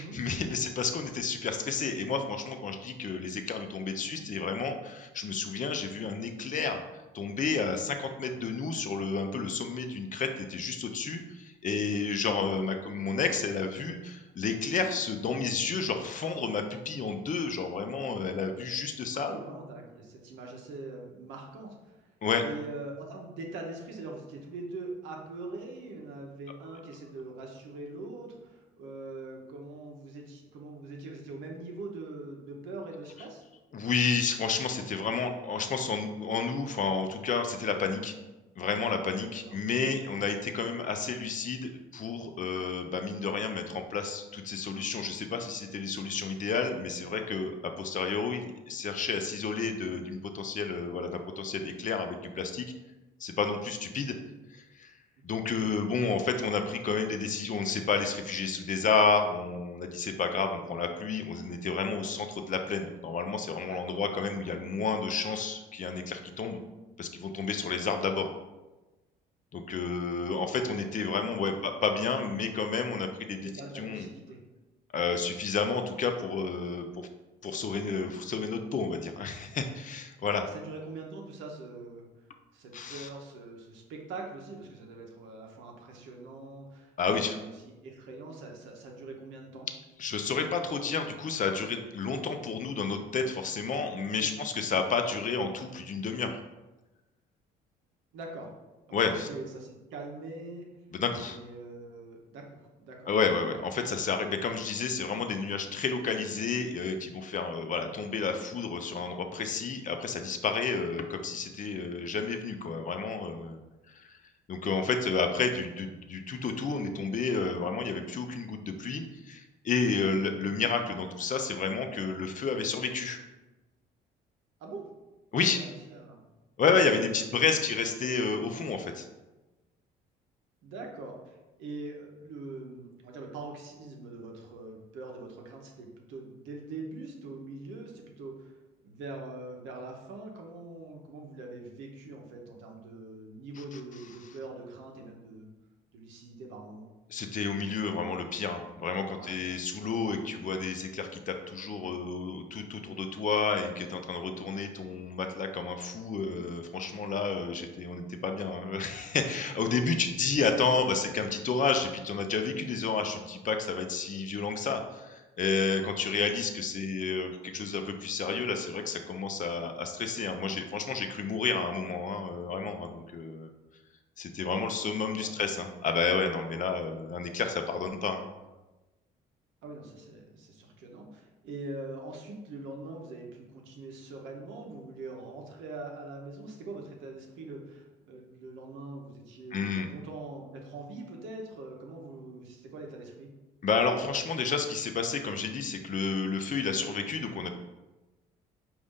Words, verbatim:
Mais c'est parce qu'on était super stressés et moi franchement quand je dis que les éclairs nous tombaient dessus, c'était vraiment je me souviens, j'ai vu un éclair tomber à cinquante mètres de nous sur le un peu le sommet d'une crête qui était juste au-dessus et genre, heu, ma com mon ex, elle a vu l'éclair se dans mes yeux, genre fendre ma pupille en deux, genre vraiment, heu, elle a vu juste ça. Incroyable, hein, tu cette image assez, heu, marquante Ouais. et heu, en termes d'état d'esprit, c'est-à-dire vous étiez tous les deux apeurés? Il y en avait un qui essaie de rassurer l'autre? Heu, comment vous étiez comment vous étiez? Vous étiez au même niveau de de peur et de stress? Oui, franchement, c'était vraiment en je pense en nous en nous, enfin, en tout cas, c'était la panique, vraiment la panique, D'accord. mais on a été quand même assez lucide pour, heu, bah, mine de rien, mettre en place toutes ces solutions. Je sais pas si c'était les solutions idéales, mais c'est vrai qu'à posteriori, chercher à s'isoler de d'une potentielle, heu, voilà, d'un potentiel éclair avec du plastique, c'est pas non plus stupide. Donc heu, bon, en fait, on a pris quand même des décisions. On ne s'est pas allé se réfugier sous des arbres, on a dit: «C'est pas grave, on prend la pluie». On était vraiment au centre de la plaine, donc normalement, c'est vraiment l'endroit quand même où il y a le moins de chances qu'il y ait un éclair qui tombe, parce qu'ils vont tomber sur les arbres d'abord. Donc heu, en fait, on était vraiment, ouais, pas pas bien, mais quand même, on a pris des Étape de décisions, lucidité. heu, suffisamment en tout cas pour, heu, pour pour sauver, heu, pour sauver notre peau, on va dire. Voilà. Et ça a duré combien de temps tout ça, ce cette peur, ce ce spectacle aussi? Parce que ça devait être, heu, à la fois impressionnant, Ah oui. heu, aussi effrayant. Ça ça ça a duré combien de temps? Je saurais pas trop dire, du coup, ça a duré longtemps pour nous dans notre tête forcément, mais je pense que ça a pas duré en tout plus d'une demi heure. D'accord. Après Ouais, ça c s'est ça s'est calmé bah, d'un coup. et heu d'un coup, Ah d'accord. ouais, ouais, ouais. En fait, ça s'est arrê beh, comme je disais, c'est vraiment des nuages très localisés, heu, qui vont faire, heu, voilà, tomber la foudre sur un endroit précis et après ça disparaît, heu, comme si c'était, heu, jamais venu, quoi. Vraiment, heu, donc heu, en fait, heu, après du du du tout au tout, on est tombé, heu, vraiment il y avait plus aucune goutte de pluie et heu, le le miracle dans tout ça, c'est vraiment que le feu avait survécu. Ah bon? Vous avez Oui, réussi à ouais, ouais, il y avait des petites braises qui restaient, heu, au fond, en fait. d'accord et heu, le, mmh, on va dire le paroxysme de votre, heu, peur, de votre crainte, c'était plutôt dès le début? C'était au milieu? C'était plutôt vers, heu, vers la fin? Comment comment vous l'avez vécu, en fait, en termes de niveau de de peur, de crainte et même de de lucidité par moment? C'était au milieu, vraiment le pire, hein. Vraiment quand tu Ah, es sous l'eau et que tu vois des éclairs qui tapent toujours, heu, tout autour de toi et que tu es en train de retourner ton matelas comme un fou, heu, franchement là, heu, j'étais on n'était pas bien, hein. Au début, tu te dis: «Attends, bah, c'est qu'un petit orage» et puis tu en as déjà vécu des orages, tu te dis pas que ça va être si violent que ça. Heu, quand tu réalises que c'est, heu, quelque chose d'un peu plus sérieux, là, c'est vrai que ça commence à à stresser, hein. Moi, j'ai franchement, j'ai cru mourir à un moment, hein, heu, vraiment, hein, donc heu c'était vraiment le summum du d'accord. stress, hein. Ah bah, ouais, non, mais là, heu, un éclair, ça pardonne pas, hein. Ah oui, non, ça c'est c'est sûr que non et heu, ensuite le lendemain, vous avez pu continuer sereinement? Vous vouliez rentrer à à la maison? C'était quoi votre état d'esprit le, heu, le lendemain? Vous étiez déjà Mmh. content d'être en vie peut-être? Heu, comment vous c'était quoi l'état d'esprit? Bah, alors franchement, déjà, ce qui s'est passé, comme j'ai dit, c'est que le le feu, il a survécu, donc on a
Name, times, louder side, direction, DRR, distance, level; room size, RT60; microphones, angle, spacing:
voice 1, 0.0-6.8 7.1-19.3 22.2-22.4 33.7-38.1 38.6-52.7 53.2-54.1 54.8-54.9 55.2-66.6 67.0-68.3 69.5-73.5 73.7-74.1 74.9-76.9 77.4-80.5 82.7-83.1 87.0-87.4 90.0-96.4 98.9-99.3 100.9-101.4 103.1-113.6 114.0-114.2 114.5-123.2 125.3-125.6 126.6-129.0 147.1-173.5 174.2-178.3 189.5-189.9 193.6-197.5, left 5 dB, 40° left, 6 dB, 0.6 m, -31 dB
voice 2, 19.1-22.1 22.4-33.4 39.4-39.5 55.2-55.3 63.7-64.0 73.4-74.4 80.4-82.1 82.5-87.5 87.8-89.7 94.2-94.4 98.1-98.5 98.9-100.7 101.3-103.1 120.3-120.6 124.6-124.9 125.3-126.2 127.3-127.5 128.0-128.5 130.6-138.6 138.8-145.5 145.9-146.9 149.1-149.3 160.7-161.0 174.8-175.3 179.6-193.3, right 2 dB, 80° right, 1 dB, 0.9 m, -43 dB
5.0 x 2.6 x 3.6 m, 1.1 s
supercardioid pair, 70°, 20 cm